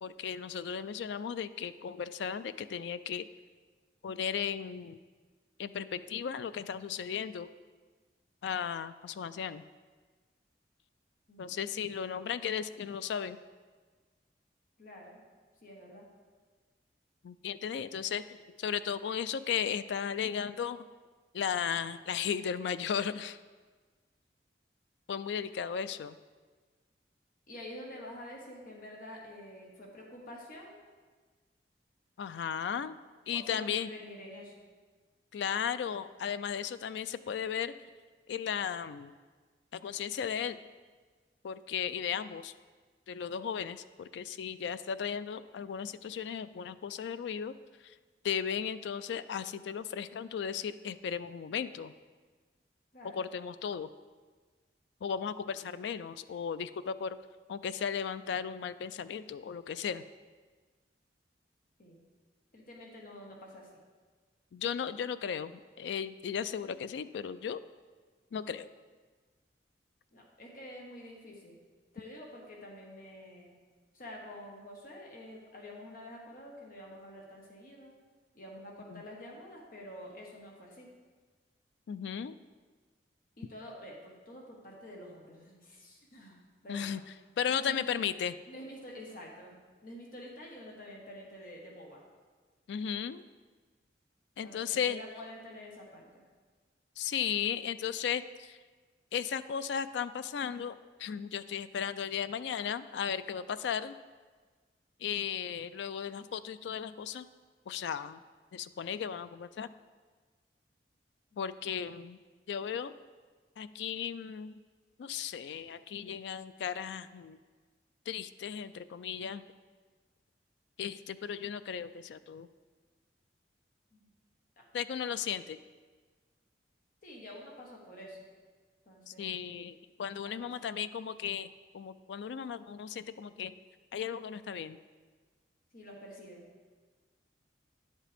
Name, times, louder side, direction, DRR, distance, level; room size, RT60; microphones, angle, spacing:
voice 1, 0.0-3.3 4.0-5.0 5.6-7.5 8.4-9.6 11.4-13.4 17.2-20.8 21.3-23.4 25.1-26.2 32.2-32.9 33.3-33.9 35.3-37.7 38.3-39.1 39.7-40.6 41.4-42.5 43.1-47.5 47.8-48.0 48.2-51.9 53.0-53.9 55.0-57.2 57.5-60.0 64.5-67.6 68.3-68.7 78.9-79.0 81.9-82.4 86.7-87.0 87.4-88.3 92.7-93.2 94.4-95.0 97.0-98.6 99.1-103.9 105.0-107.3 107.7-108.2 108.5-109.7 111.4-112.2 112.5-112.9 113.6-114.6 115.0-117.4 118.1-119.4 120.8-122.5 124.7-125.6 129.1-131.5 131.7-133.5 133.9-134.8, left 7 dB, 80° left, 14 dB, 0.3 m, -35 dB
voice 2, 11.3-11.6 14.8-15.2 15.6-16.1 27.5-30.8 33.3-34.6 52.9-53.2 61.8-62.0 62.5-63.7 70.1-71.6 71.9-73.5 73.9-77.9 78.3-80.9 83.4-86.9 87.6-87.9 88.5-89.5 89.8-92.0 94.4-96.2 123.9-124.1 124.6-124.7 127.0-128.3 128.9-129.5 130.1-130.5 135.7-136.5, left 1 dB, 50° left, -1 dB, 1.3 m, -48 dB
10.5 x 7.4 x 3.4 m, 1.4 s
head